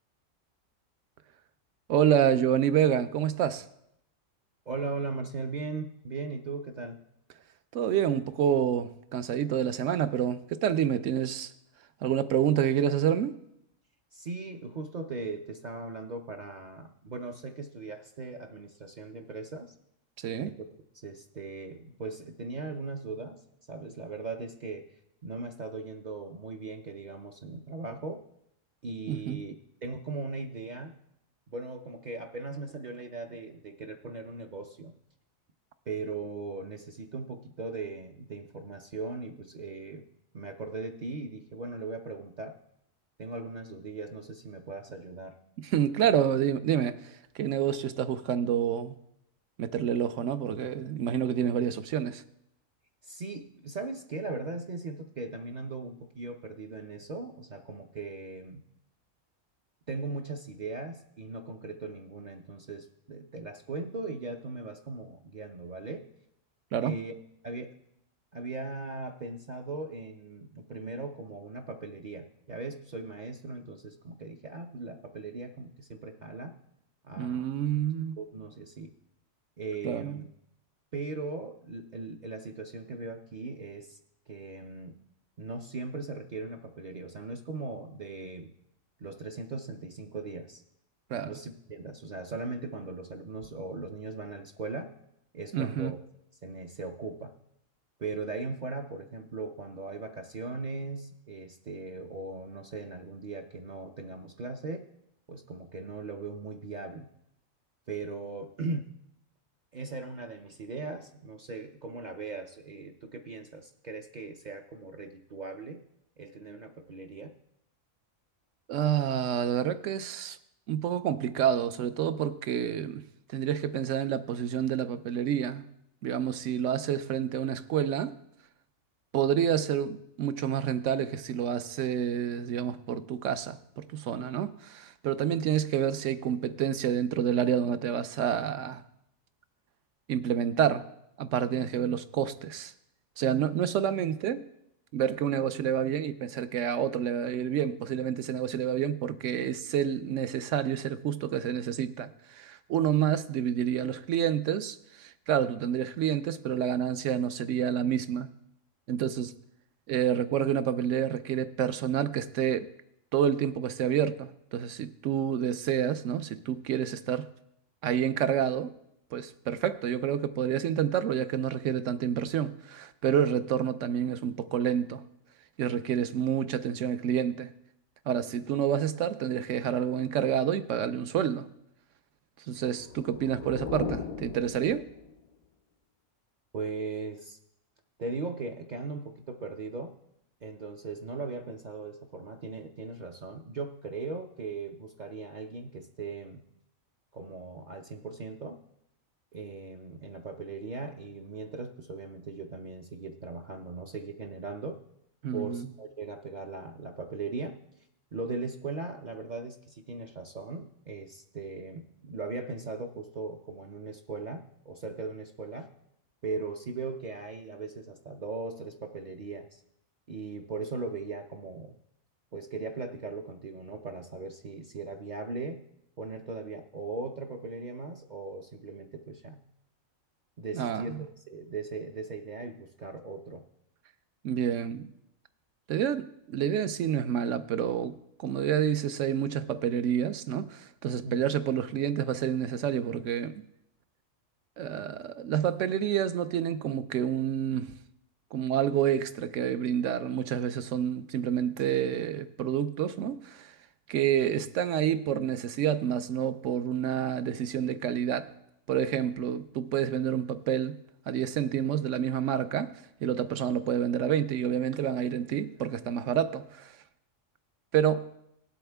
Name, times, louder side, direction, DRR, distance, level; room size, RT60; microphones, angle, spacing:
voice 1, 1.9-3.7 7.7-11.5 12.0-13.3 20.2-20.5 29.1-29.4 45.6-47.1 47.4-48.9 49.6-52.2 66.7-66.9 77.2-78.1 79.8-80.2 91.1-91.3 95.5-95.9 118.7-120.4 120.7-123.0 123.3-125.6 126.0-128.2 129.1-138.8 140.1-140.9 141.2-142.7 143.2-144.4 144.9-158.3 158.9-159.3 159.9-162.7 163.1-167.3 167.8-168.7 169.1-175.0 175.6-177.5 178.1-181.5 182.5-184.8 205.2-205.6 230.5-230.9 234.2-234.9 235.7-237.9 238.2-243.3 244.6-247.7 248.3-253.5 253.9-258.3 258.7-260.8 261.1-262.7 263.0-266.8 267.7-268.1, right 9 dB, 70° right, 12 dB, 0.9 m, -28 dB
voice 2, 4.7-7.0 14.1-19.7 20.4-20.7 20.9-23.4 23.7-24.9 25.2-28.2 28.8-29.5 29.8-30.9 31.5-34.9 35.9-40.1 40.3-42.6 43.2-45.4 53.0-58.6 59.9-66.1 66.8-67.1 67.4-67.8 68.3-76.5 77.0-77.5 78.2-78.9 79.6-80.3 80.9-84.0 84.3-85.0 85.4-88.5 89.0-90.6 91.2-94.9 95.3-96.0 96.4-97.3 98.0-104.8 105.3-107.1 107.9-109.0 109.7-115.8 116.2-117.3 186.5-187.4 188.0-190.0 190.4-196.4 197.1-198.6 199.3-204.8 205.3-207.6 208.1-215.7 216.2-219.6 220.1-221.8 222.3-225.6 226.0-229.4 230.4-233.5 241.0-241.3, right 3 dB, 50° right, 5 dB, 0.5 m, -38 dB
sound 1, 182.6-185.3, left 6 dB, 75° left, 0.3 m, -38 dB
18.0 x 7.9 x 3.4 m, 0.78 s
omnidirectional pair, 1.4 m